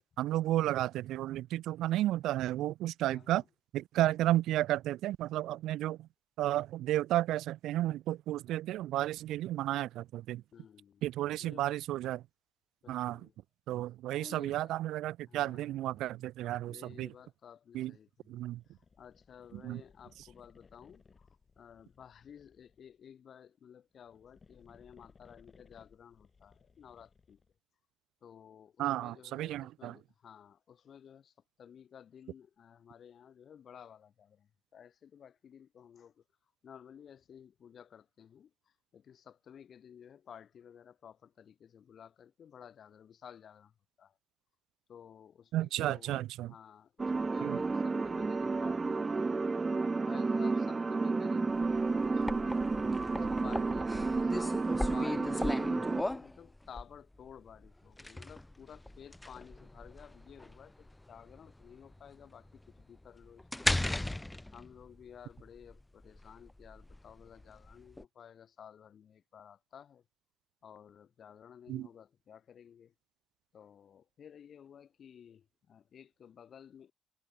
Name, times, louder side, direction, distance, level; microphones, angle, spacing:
voice 1, 0.2-3.4 3.7-6.1 6.4-10.4 11.0-12.2 12.9-13.2 13.7-17.1 17.7-17.9 18.3-18.6 19.5-19.8 28.8-30.0 45.5-46.5 47.4-47.6 71.7-71.9, right 14 dB, 85° right, 0.5 m, -32 dB
voice 2, 3.0-3.4 4.0-4.1 10.5-11.0 11.4-11.8 12.8-13.3 14.2-14.7 15.3-16.2 16.6-18.4 19.0-21.3 21.6-27.4 28.2-36.2 36.6-38.5 38.9-43.7 44.0-44.1 44.9-49.6 50.0-52.6 53.2-63.7 64.5-70.0 70.6-72.9 73.5-76.9, left 8 dB, 60° left, 1.5 m, -54 dB
sound 1, 18.5-23.0 23.9-27.6, left 5 dB, 35° left, 3.2 m, -63 dB
sound 2, 47.0-56.0, right 3 dB, 25° right, 0.4 m, -31 dB
sound 3, 51.5-68.0, left 1 dB, 10° left, 1.3 m, -38 dB
cardioid pair, 90°, 0 cm